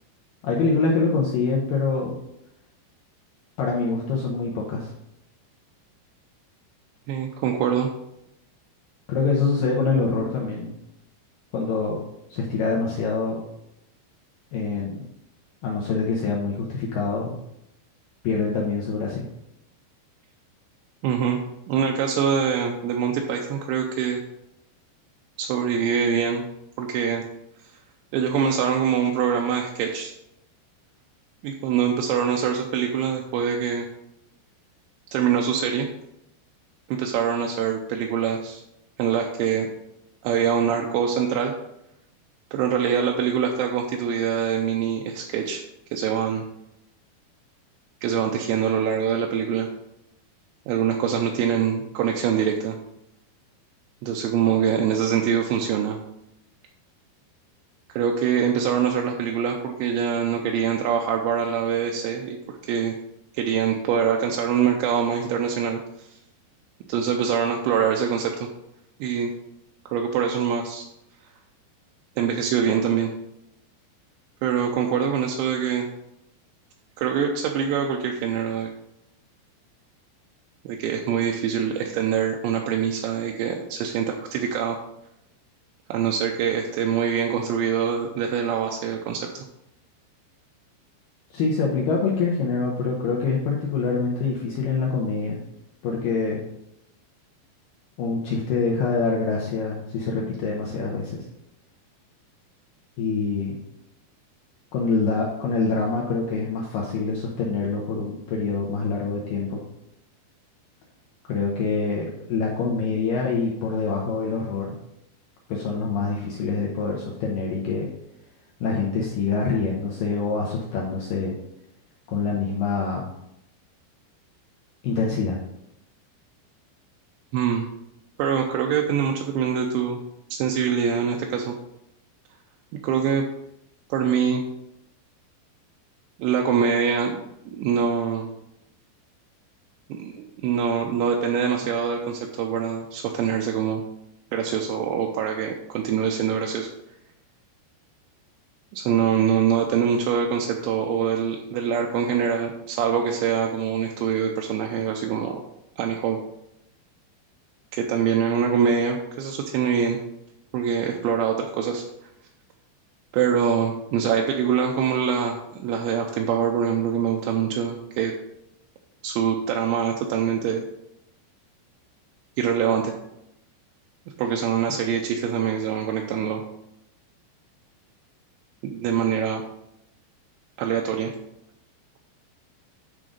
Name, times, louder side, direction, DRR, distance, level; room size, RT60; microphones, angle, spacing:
voice 1, 0.4-2.2 3.6-4.9 9.1-10.8 11.5-12.0 12.3-13.4 14.5-15.0 15.6-17.4 18.2-19.3 91.3-95.4 95.8-96.4 98.0-101.3 103.0-103.6 104.7-109.6 111.3-114.8 115.5-117.9 118.6-121.4 122.1-123.1 124.8-125.4, left 4 dB, 80° left, -2 dB, 2.0 m, -25 dB
voice 2, 7.1-7.9 21.0-21.4 21.7-24.2 25.4-26.4 26.8-27.2 28.1-30.1 31.4-33.9 35.1-35.9 36.9-38.6 39.0-39.7 40.2-41.5 42.5-45.6 45.9-46.4 48.0-49.7 50.7-52.8 54.0-56.0 57.9-62.4 62.6-63.0 63.3-66.1 66.9-68.5 69.0-69.3 69.9-70.8 72.2-73.1 74.4-75.9 77.0-78.7 80.7-84.8 85.9-89.5 127.3-127.7 128.2-130.0 130.3-131.6 132.8-133.3 133.9-134.4 136.2-138.3 139.9-143.8 144.3-146.7 148.7-155.4 155.8-156.2 157.7-160.0 160.5-161.9 163.1-168.1 169.0-170.6 172.4-172.9 174.2-176.4 178.6-179.4 180.6-181.1, right 8 dB, 80° right, 2 dB, 2.8 m, -24 dB
10.0 x 3.8 x 5.0 m, 0.84 s
omnidirectional pair, 5.2 m